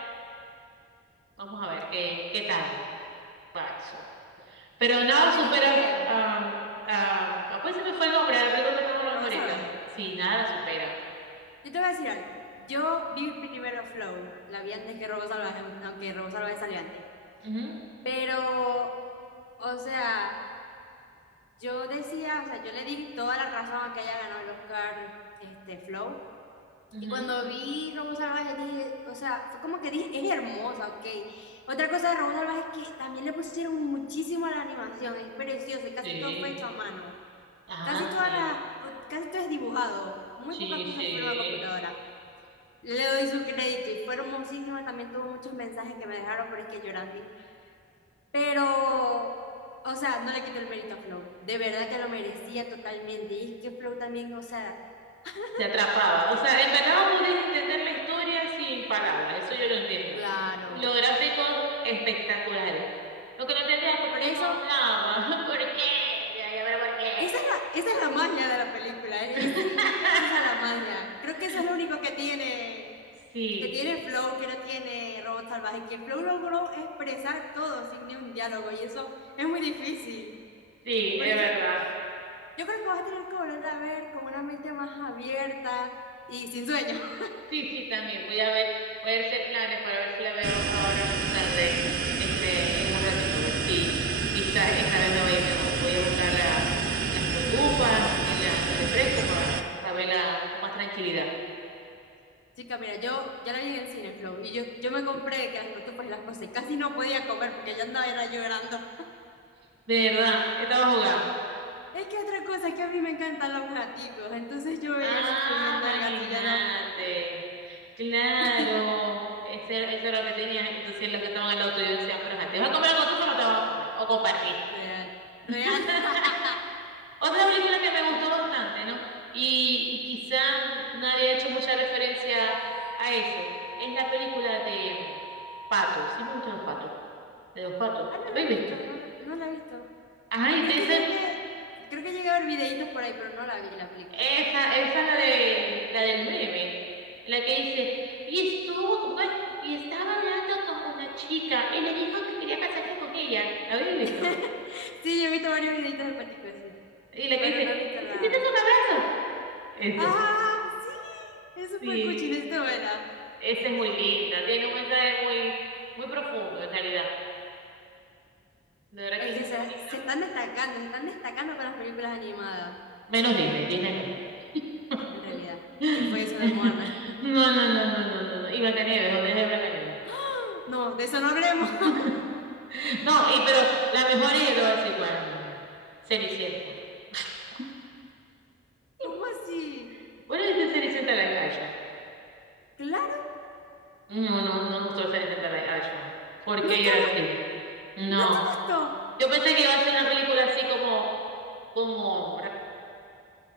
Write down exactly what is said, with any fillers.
Vamos a ver, eh, ¿qué tal? Paso. Pero nada supera... Uh, uh, pues se me fue el nombre, algo que no lo ahorita. Sí, nada supera. Yo te voy a decir algo. Yo vi primero Flow, la vi antes que Robo Salvaje, aunque Robo Salvaje salió antes. Uh-huh. Pero, o sea, yo decía, o sea, yo le di toda la razón a que haya ganado el Oscar este, Flow. Uh-huh. Y cuando vi Robo Salvaje dije, o sea, fue como que dije, es hermosa, ok. Otra cosa de Robo Salvaje es que también le pusieron muchísimo a la animación, es precioso y casi sí. todo fue hecho a mano. Ajá, casi, toda sí. la, casi todo es dibujado, muy sí, pocas cosas sí. por la computadora. Le doy su crédito y fue hermosísima, también tuvo muchos mensajes que me dejaron por es que llorando. Pero, o sea, no le quito el mérito a Flow, de verdad que lo merecía totalmente. Y es que Flow también, o sea... se atrapaba, o sea, en verdad puedes entender la historia sin palabras, eso yo lo entiendo. Claro. Los gráficos espectaculares. Lo que no entendía por eso hablaba, ¿por qué? Ya, ya verá por qué. Esa es la, esa es la magia de la película, ¿eh? Esa es la magia. Creo que eso es lo único que tiene, sí. que tiene Flow, que no tiene Robo Salvaje, que Flow logró expresar todo sin ni un diálogo y eso es muy difícil. Sí, porque es verdad. Yo creo que vas a tener que volver a ver con una mente más abierta y sin sueño. Sí, sí, también. Voy a ver, voy a hacer planes para ver si la veo ahora más tarde este, en un ratito. Sí, quizás esta vez me voy a, voy a buscar la, las preocupas y las refrescos para, para verla con más tranquilidad. Chica, mira, yo ya la vi en cine, Flow, y yo, yo me compré que las preocupas y las cosas y casi no podía comer porque ya andaba era llorando. De verdad, ¿qué estaba jugando? Es que otra cosa es que a mí me encantan los gatitos, entonces yo veía ah, imagínate, claro, eso era lo que tenía, entonces los que estaban en el auto yo decía, pero ¿te vas a comer algo tú o no te vas a comer? O compartir. Real, real. Otra película que me gustó bastante, ¿no? Y, y quizá nadie ha hecho mucha referencia a eso, es la película de Patos, ¿sí me gustan los patos? De los patos, ¿lo habéis visto? No, no la he visto. Ay, ¿te creo que llegué a ver videitos por ahí, pero no la vi la película. Esa, esa es la, de, la del meme, la que dice, y estuvo, bueno, y estaba hablando con una chica, y le dijo que quería casarse con ella. ¿La habéis visto? Sí, yo he visto varios videitos de películas. Sí. Y la que dice, ¿necesitas un abrazo? Ese. Ah, sí, eso fue sí. Cuchinito, ¿verdad? Esa es muy linda, tiene un mensaje muy, muy profundo, en realidad. De verdad que se, se, se están destacando, se están destacando con las películas animadas. Menos Disney, Disney. En realidad, ¿qué fue eso de Moana? No, no, no, no, no, no, no. Y Blancanieves, ¿dónde es Blancanieves? No, de eso no hablemos. No, y, pero la mejor es lo así, bueno, Cenicienta. ¿Cómo así? ¿Cuál es de Cenicienta la Action? Claro. No, no, no gustó Cenicienta la Action. ¿Por qué era así? No, no yo pensé que iba a ser una película así como, como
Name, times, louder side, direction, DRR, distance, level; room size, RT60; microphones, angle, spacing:
voice 1, 1.4-2.8 3.5-4.0 4.8-6.5 6.8-9.6 10.0-10.9 17.4-17.8 26.9-27.3 36.0-36.5 37.7-38.4 40.5-41.6 55.6-60.2 60.7-62.8 63.4-67.3 69.3-70.5 71.4-71.6 73.3-73.7 80.8-81.8 87.5-93.9 94.3-99.5 99.8-101.3 109.9-111.3 115.0-119.2 119.5-124.6 125.5-126.3 127.2-129.0 129.3-132.6 133.0-133.5 133.8-135.2 135.7-136.9 137.6-138.6 140.3-141.0 144.1-146.7 147.3-149.3 149.6-154.1 157.1-157.7 158.2-159.0 159.8-160.1 161.8-162.2 163.4-165.5 166.0-167.1 168.9-169.4 173.1-174.1 174.9-175.0 175.8-179.9 181.8-182.0 182.7-185.5 186.1-186.8 187.1-187.3 189.0-189.1 190.3-191.7 194.1-196.1 196.5-197.3 198.0-198.4 199.2-201.1 201.8-202.5, right 3 dB, 75° right, 0 dB, 1.8 m, -27 dB
voice 2, 5.3-6.0 9.1-9.7 11.6-17.0 18.0-18.9 19.6-20.4 21.6-25.1 25.4-26.2 27.1-37.1 37.8-41.9 42.8-47.3 48.3-49.3 49.8-54.7 55.2-55.6 56.3-56.4 60.1-60.9 64.1-64.6 67.2-69.8 70.2-72.9 73.6-79.1 79.4-80.3 81.2-81.5 82.6-85.9 86.3-87.4 102.6-109.1 111.9-116.7 117.0-117.1 118.4-118.8 124.7-125.1 125.4-126.6 127.3-127.7 128.1-128.2 138.1-139.9 140.6-141.3 141.9-144.2 154.0-156.7 157.4-158.4 160.0-163.0 163.8-164.0 169.2-172.8 175.1-175.6 175.9-177.0 180.0-182.0 189.0-189.9 192.8-193.3 196.6-197.1 198.1-198.9, left 3 dB, 80° left, 4 dB, 0.8 m, -32 dB
sound 1, 90.4-99.6, right 5 dB, 55° right, 0.5 m, -29 dB
Wind instrument woodwind instrument, 132.5-136.9, left 1 dB, 15° left, 0.4 m, -40 dB
15.5 x 10.5 x 3.8 m, 2.5 s
head